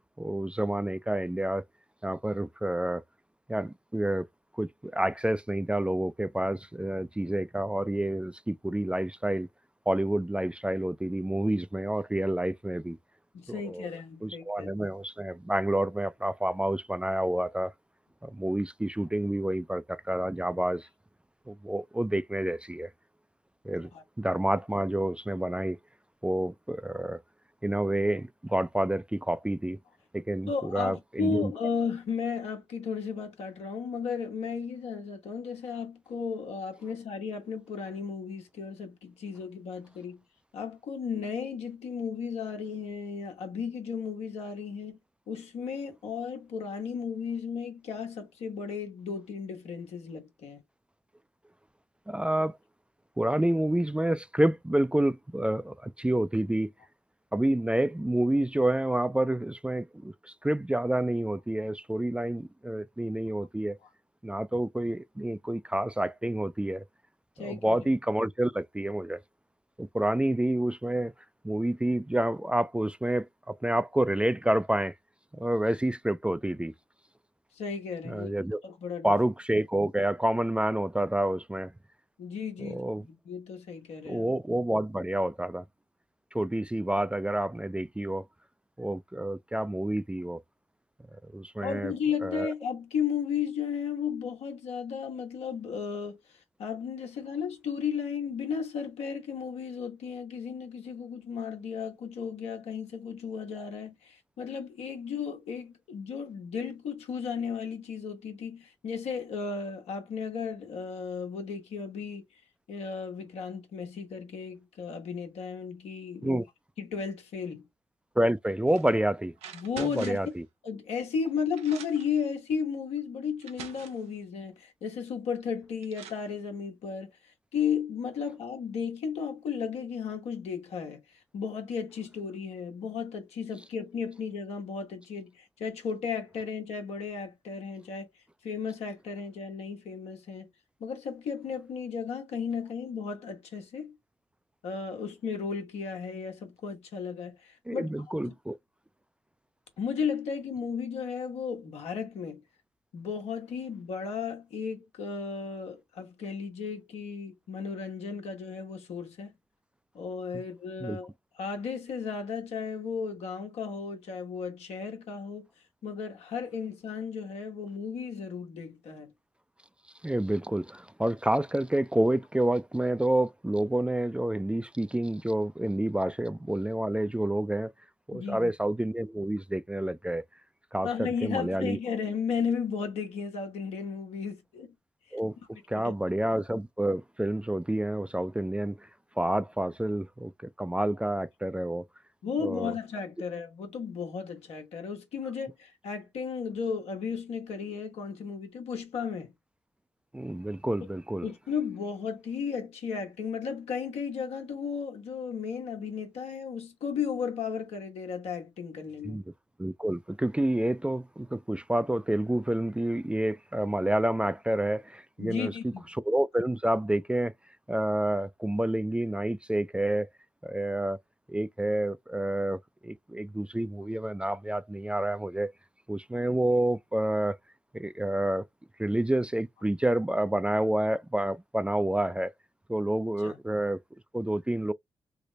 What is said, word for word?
उस ज़माने का इंडिया, यहाँ पर फ या अ, कुछ एक्सेस नहीं था लोगों के पास अ, चीज़ें का, और ये इसकी पूरी लाइफ़स्टाइल हॉलीवुड लाइफ़स्टाइल होती थी मूवीज़ में और रियल लाइफ़ में भी। तो सही कह रहे हैं, उस सही कह ज़माने रहे हैं। में उसने बैंगलोर में अपना फार्म हाउस बनाया हुआ था। अ, मूवीज़ की शूटिंग भी वहीं पर करता था, जाबाज़। तो वो वो देखने जैसी है। फिर धर्मात्मा जो उसने बनाई, वो अ, इन अ वे गॉडफ़ादर की कॉपी थी, लेकिन तो पूरा आपको इंडियन। अ, मैं आपकी थोड़ी-सी बात काट रहा हूँ, मगर मैं ये जानना चाहता हूँ, जैसे आपको अ, आपने सारी आपने पुरानी मूवीज़ की और सब की चीज़ों की बात करी। आपको नए जितनी मूवीज़ आ रही हैं या अभी की जो मूवीज़ आ रही हैं, उसमें और पुरानी मूवीज़ में क्या सबसे बड़े दो तीन डिफरेंसेस लगते हैं? अ, पुरानी मूवीज़ में स्क्रिप्ट बिल्कुल अ, अच्छी होती थी। अभी नए मूवीज़ जो हैं वहाँ पर इसमें स्क्रिप्ट ज़्यादा नहीं होती है, स्टोरी लाइन अ, इतनी नहीं होती है, ना तो कोई इतनी कोई ख़ास एक्टिंग होती है। अ, सही कह रहे बहुत ही हैं। कमर्शियल लगती है मुझे। तो पुरानी थी, उसमें मूवी थी जहाँ आप उसमें अपने आप को रिलेट कर पाएँ, अ, वैसी स्क्रिप्ट होती थी। सही कह रहे अ, हैं, ये जैसे बहुत बड़ा फारूक डिफरेंस। शेख हो गया, कॉमन मैन होता था उसमें, जी, जी, तो जी, ये तो सही कह रहे हैं आप। वो वो बहुत बढ़िया होता था। छोटी-सी बात अगर आपने देखी हो, वो क क्या मूवी थी वो? अ, और उसमें मुझे लगता अ, है अब की मूवीज़ जो हैं वो बहुत ज़्यादा मतलब अ, आपने जैसे कहा ना स्टोरी लाइन बिना सर पैर के मूवीज़ होती हैं, किसी ने किसी को कुछ मार दिया, कुछ हो गया, कहीं से कुछ हुआ जा रहा है। मतलब एक जो एक जो दिल को छू जाने वाली चीज़ होती थी, जैसे अ, आपने अगर अ, वो देखी हो अभी अ, विक्रांत मैसी करके एक अभिनेता है, उनकी हुँ, मूवी थी ट्वेल्थ फेल। ट्वेल्थ फेल वो बढ़िया थी, वो वो बढ़िया जैसे थी। ऐसी मतलब मगर ये ऐसी मूवीज बड़ी चुनिंदा मूवीज हैं, जैसे सुपर थर्टी या तारे जमीन पर, कि मतलब आप देखें तो आपको लगे कि हाँ कुछ देखा है। बहुत ही अच्छी स्टोरी है, बहुत अच्छी, सबकी अपनी अपनी जगह बहुत अच्छी है। चाहे छोटे एक्टर हैं, चाहे बड़े एक्टर हैं, चाहे फेमस एक्टर हैं, चाहे नहीं फेमस हैं, मगर सबकी अपनी अपनी जगह कहीं ना कहीं बहुत अच्छे से अ, उसमें रोल किया है या सबको अच्छा लगा है। ये बट बिल्कुल वो मुझे लगता है कि मूवी जो है वो भारत में बहुत ही बड़ा एक अ, आप कह लीजिए कि मनोरंजन का जो है वो सोर्स है। और बिल्कुल, अ, आधे से ज़्यादा चाहे वो गांव का हो चाहे वो आज शहर का हो, मगर हर इंसान जो है वो मूवी ज़रूर देखता है। ये बिल्कुल। और ख़ास करके कोविड के वक़्त में तो लोगों ने जो हिंदी स्पीकिंग जो हिंदी भाषा बोलने वाले जो लोग हैं, वो जी सारे जी। साउथ इंडियन मूवीज़ देखने लग गए, ख़ास हाँ हाँ, ये करके आप सही मलयाली। कह रहे हैं, मैंने भी बहुत देखी है साउथ इंडियन मूवीज। वो वो क्या बढ़िया सब फ़िल्म्स होती हैं वो साउथ इंडियन। फ़हद फ़ासिल वो क कमाल का एक्टर है वो। वो बहुत तो अच्छा एक्टर है, वो तो बहुत अच्छा एक्टर है। उसकी मुझे एक्टिंग जो अभी उसने करी है, कौन सी मूवी थी, पुष्पा में, हुँ, बिल्कुल, बिल्कुल। उसमें बहुत ही अच्छी एक्टिंग, मतलब कई कई जगह तो वो जो मेन अभिनेता है उसको भी ओवर पावर करे दे रहा था एक्टिंग करने में। हुँ, बिल्कुल, क्योंकि ये तो तो पुष्पा तो तेलुगु फ़िल्म थी, ये अ, मलयालम एक्टर है, लेकिन जी जी उसकी जी। सोलो फ़िल्म्स आप देखें, अ, कुंबलंगी नाइट्स एक है, अ, एक है अ, एक एक दूसरी मूवी है, मैं नाम याद नहीं आ रहा है मुझे, उसमें वो अ, ए अ, रिलिजियस एक प्रीचर ब बनाया हुआ है ब बना हुआ है, तो लोग अच्छा। अ, उसको दो तीन लोग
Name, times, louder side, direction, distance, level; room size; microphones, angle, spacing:
voice 1, 0.2-1.6 2.0-3.0 3.5-4.3 4.5-9.5 9.9-13.0 13.5-13.9 14.2-17.7 18.2-20.9 21.5-22.9 23.6-23.9 24.2-25.8 26.2-27.2 27.6-29.8 30.1-31.5 52.1-52.6 53.2-56.7 57.3-63.8 64.2-66.8 67.4-69.2 69.8-71.1 71.4-74.9 75.3-76.7 78.0-78.6 79.0-81.7 82.6-83.1 84.0-85.6 86.3-88.3 88.8-90.4 91.2-91.9 92.2-92.5 116.2-116.5 118.2-119.3 119.8-120.4 147.7-148.6 160.3-160.4 160.8-161.0 170.0-177.7 178.1-180.2 180.7-181.8 185.1-185.3 185.7-188.9 189.2-191.8 192.4-192.7 200.1-201.3 209.0-209.2 209.6-215.7 216.1-217.3 217.7-220.1 220.4-221.0 221.3-225.5 225.9-227.4 227.7-228.4 228.8-232.3 232.7-233.8 234.1-234.7, right 1 dB, 10° right, 0.4 m, -29 dB
voice 2, 13.3-14.7 23.9-24.0 30.5-40.2 40.5-45.0 45.3-50.6 67.4-67.8 77.5-78.3 78.6-79.1 82.2-84.3 91.6-96.2 96.6-112.2 112.7-116.4 116.8-117.7 119.5-120.2 120.6-127.1 127.5-131.0 131.3-138.1 138.4-140.5 140.8-144.0 144.6-147.9 148.2-148.3 149.8-152.4 152.9-159.3 159.9-161.1 161.4-165.5 165.8-169.1 178.1-178.5 180.8-184.7 185.8-185.9 192.2-199.3 201.2-209.2 215.2-215.9 233.2-233.4, left 6 dB, 85° left, 1.3 m, -34 dB
sound 1, 118.7-118.9 119.4-120.3 121.2-121.3 121.5-122.2 123.0-123.1 123.4-124.1 125.4-125.5 125.8-126.3, right 8 dB, 90° right, 0.7 m, -45 dB
3.3 x 2.1 x 3.8 m
supercardioid pair, 45°, 11 cm